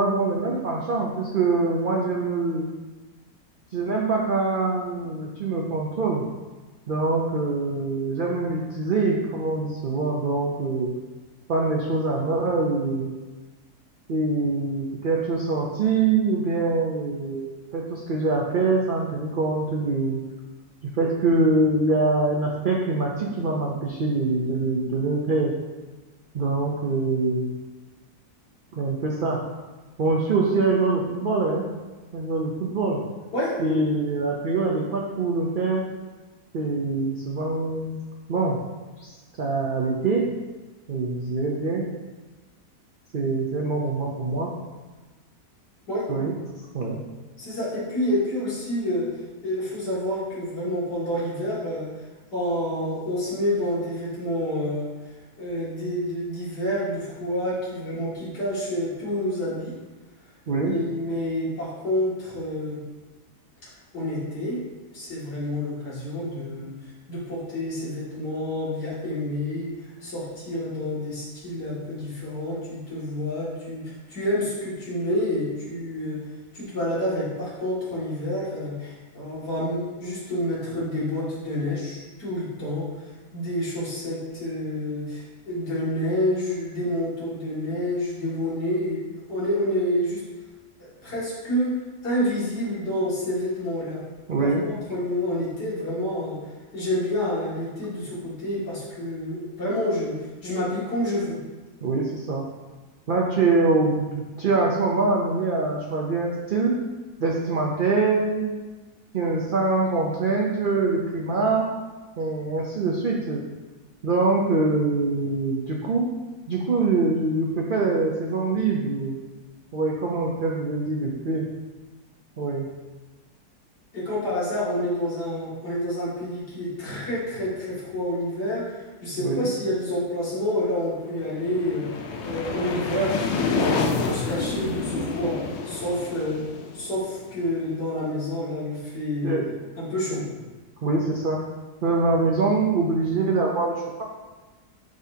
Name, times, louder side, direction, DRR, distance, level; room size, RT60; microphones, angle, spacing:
voice 1, 0.0-2.7 3.7-6.2 6.9-10.9 11.5-13.1 14.1-20.2 20.9-25.5 26.3-27.5 28.7-29.4 30.0-31.7 32.1-33.0 33.6-35.9 36.5-38.0 38.3-38.6 39.0-39.1 39.4-40.3 40.9-41.8 43.1-44.5 46.1-46.3 46.7-47.0 60.5-60.7 94.3-94.6 101.8-102.4 103.1-106.8 107.2-108.6 109.1-111.7 112.2-113.4 114.0-116.1 116.5-119.2 119.7-121.5 122.4-122.7 129.2-129.5 139.2-139.5 140.8-141.4 141.8-143.7, right 3 dB, 60° right, -2 dB, 0.5 m, -24 dB
voice 2, 47.4-49.1 49.4-51.9 52.3-54.9 55.4-59.7 60.7-62.8 63.9-64.6 64.9-66.7 67.1-69.7 70.0-76.2 76.5-82.8 83.3-90.2 90.8-91.7 92.0-94.0 94.6-96.4 96.7-101.4 123.9-131.8 132.2-136.4 136.7-139.4 139.8-140.2, left 1 dB, 90° left, -9 dB, 2.9 m, -28 dB
sound 1, 131.2-137.9, left 4 dB, 65° left, 0.7 m, -29 dB
9.9 x 3.9 x 2.8 m, 1.2 s
omnidirectional pair, 1.7 m